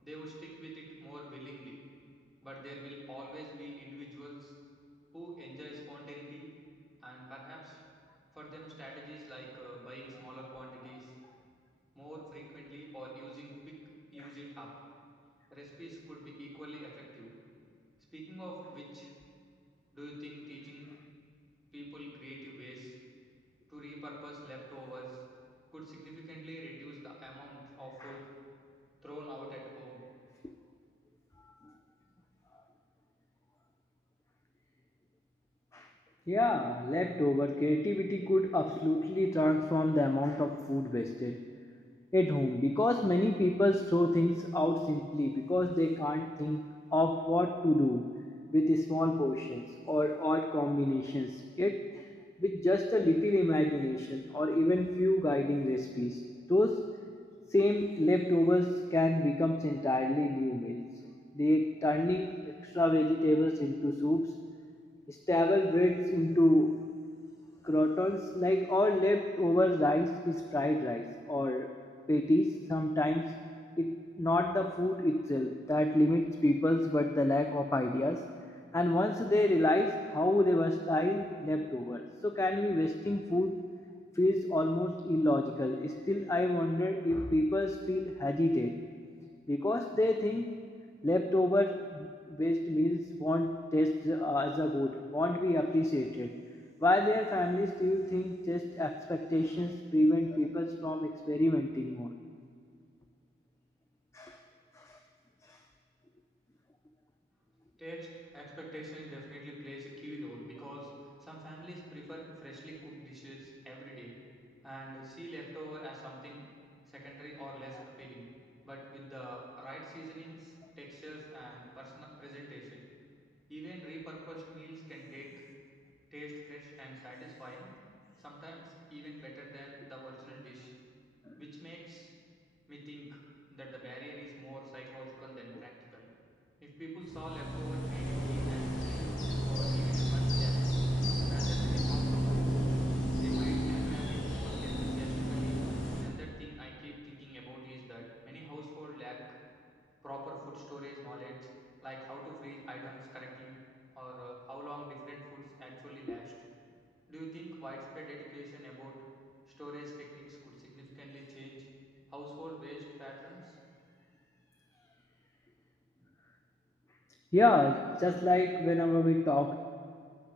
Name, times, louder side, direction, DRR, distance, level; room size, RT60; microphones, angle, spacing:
voice 1, 0.0-1.7 2.4-4.5 5.1-6.5 7.0-7.8 8.3-11.1 11.9-13.8 14.1-14.7 15.5-17.3 18.1-19.1 19.9-20.9 21.7-23.0 23.7-25.2 25.7-28.3 29.0-30.0 107.8-108.1 108.3-114.2 114.6-116.4 116.9-118.3 118.6-122.9 123.5-125.5 126.1-127.7 128.2-130.7 131.4-132.1 132.7-133.2 133.5-136.1 136.6-139.1 139.5-140.8 141.3-142.7 143.2-145.6 146.0-149.4 150.0-151.4 151.8-153.6 153.9-156.5 157.1-159.0 159.6-161.7 162.1-163.6, equal, ahead, -7 dB, 3.2 m, -47 dB
voice 2, 36.3-41.4 42.1-48.1 48.5-52.1 52.4-56.2 56.5-56.9 57.5-60.8 61.3-64.3 65.1-66.9 67.6-71.7 72.1-73.3 73.8-78.2 78.7-83.6 84.1-88.8 89.5-90.6 91.0-96.3 96.8-102.1 104.1-104.4 104.8-105.0 105.4-105.6 156.1-156.2 167.3-169.6, left 1 dB, 15° left, 5 dB, 0.4 m, -29 dB
sound 1, 137.0-146.0, equal, 70° left, 3.0 m, -32 dB
13.0 x 6.7 x 9.7 m, 2.2 s
head